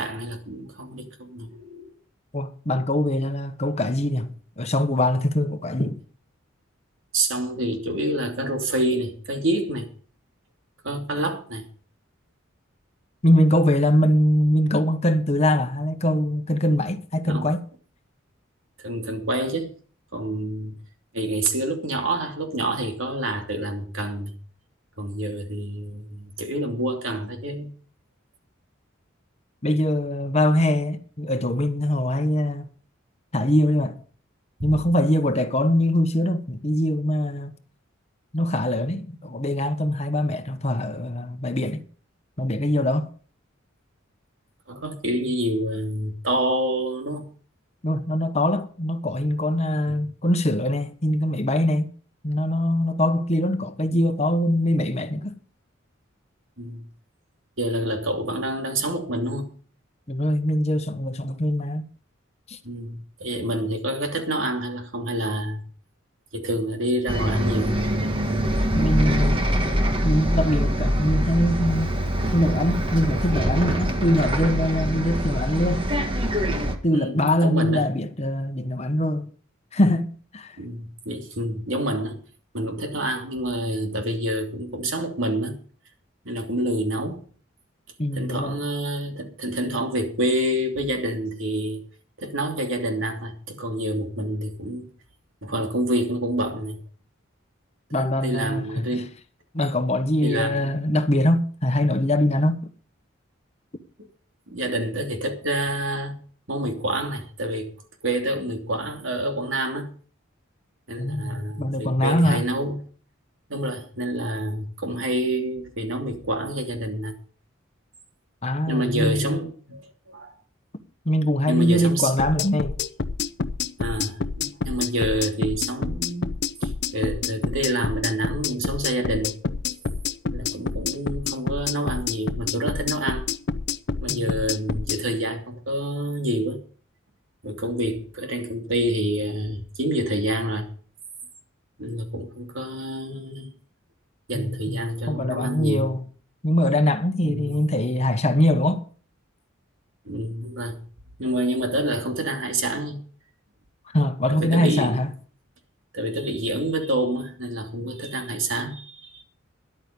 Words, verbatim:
bạn nên là cũng không định không nào. Ủa, bạn câu về là, là câu cái gì nhỉ? Ở sông của bạn là thường thường có cái gì? Xong thì chủ yếu là cá rô phi này, cá giết này, có cá lóc này. Mình mình câu về là mình mình câu bằng cân tự làm à hay là câu cân cân máy hay cân quay? Cần cần quay chứ. Còn ngày ngày xưa lúc nhỏ lúc nhỏ thì có là tự làm cần, còn giờ thì chủ yếu là mua cần thôi chứ. Bây giờ vào hè ở chỗ mình họ hay à, thả diều đấy bạn, nhưng mà không phải diều của trẻ con như hồi xưa đâu, cái diều mà nó khá lớn đấy, có bề ngang tầm hai ba mét, nó thả ở à, bãi biển đấy. Bạn biết cái diều đó không? Có, có kiểu như nhiều mà to đúng không? Đúng rồi, nó nó to lắm, nó có hình con à, con sứa này, hình con máy bay này, nó nó nó to cực kỳ luôn, có cái diều to mấy mấy mét nữa cơ. Ừ. Giờ là là cậu vẫn đang đang sống một mình đúng không? Đúng rồi, mình giờ sống sống một mình mà. Ừ. Vậy mình thì có cái thích nấu ăn hay là không, hay là chỉ thường là đi ra ngoài ăn nhiều? Mình, mình đặc biệt cả mình hay nấu ăn, mình cũng thích nấu ăn nữa. Từ nhỏ đến giờ là mình rất nấu ăn luôn, từ lớp ba là Giống mình mình đã à. biết uh, biết nấu ăn rồi. Ừ. Vậy, ừ, giống mình á, mình cũng thích nấu ăn nhưng mà tại vì giờ cũng cũng sống một mình á nên là cũng lười nấu. Ừ, thỉnh đúng rồi. thoảng ờ, thỉnh, thỉnh thỉnh thoảng về quê với gia đình thì thích nấu cho gia đình ăn thôi, chứ còn giờ một mình thì cũng một phần là công việc nó cũng bận này, bạn đi bạn làm uh, đi bạn có món đi gì làm uh, đặc biệt không, hay hay nấu cho gia đình ăn không? gia đình tới thì thích uh, món mì Quảng này, tại vì quê tới cũng mì Quảng ở, ở Quảng Nam á, nên là Bạn được về Quảng quê Nam thì hay hả? nấu. Đúng rồi, nên là cũng hay vì nấu mì Quảng cho gia đình này. À, nhưng mà giờ mình sống mình cũng hay nhưng mà đi giờ du lịch sống Quảng Nam này. à, nhưng mà giờ thì sống từ từ đi làm ở Đà Nẵng, sống xa gia đình là cũng cũng không có nấu ăn nhiều, mà tôi rất thích nấu ăn mà giờ giờ thời gian không có nhiều á, rồi công việc ở trên công ty thì à, chiếm nhiều thời gian rồi nên là cũng không có dành thời gian cho Không có nấu nấu ăn ăn nhiều. nhiều, nhưng mà ở Đà Nẵng thì, thì mình thấy hải sản nhiều đúng không? Ừ, đúng rồi. nhưng mà nhưng mà tớ là không thích ăn hải sản nha. À, bạn tại không vì thích tớ ăn hải sản bị hả? tại vì tớ bị dị ứng với tôm á, nên là không có thích ăn hải sản.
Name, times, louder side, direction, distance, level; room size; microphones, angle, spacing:
voice 1, 0.0-1.9 7.1-9.9 10.8-11.6 17.2-17.5 18.8-19.7 20.1-20.8 21.1-24.3 25.0-27.7 34.6-34.7 44.7-47.3 53.9-54.0 56.6-56.8 57.6-59.5 62.6-65.6 66.3-67.8 76.9-77.9 80.6-82.2 82.5-85.6 86.2-87.3 88.1-91.8 92.2-94.9 95.4-96.8 97.9-99.1 100.2-100.7 104.5-106.2 106.5-107.7 108.0-109.9 110.9-112.8 113.5-117.1 118.7-120.3 121.5-122.1 123.8-129.4 130.3-133.3 134.0-136.6 137.4-140.7 141.8-143.5 144.3-145.9 147.2-147.6 150.0-150.7 151.2-153.0 154.3-155.0 155.9-159.2, right 1 dB, 75° right, 2.9 m, -27 dB
voice 2, 2.3-6.0 13.2-17.6 29.6-32.7 33.3-34.0 34.6-37.5 38.3-41.8 42.4-43.1 47.8-51.9 52.2-55.4 60.1-61.8 62.5-62.6 68.7-69.5 70.0-71.9 72.3-75.9 76.8-79.3 79.7-80.6 88.0-88.6 97.9-99.0 99.5-102.7 111.0-112.5 118.4-119.4 121.0-122.8 134.1-134.4 144.3-146.0 146.4-148.8 153.9-155.1, left 1 dB, 30° left, 1.1 m, -23 dB
Bus, 67.1-76.7, equal, 25° right, 1.6 m, -24 dB
sound 1, 122.2-135.0, left 5 dB, 55° left, 0.6 m, -28 dB
13.5 x 11.0 x 5.4 m
head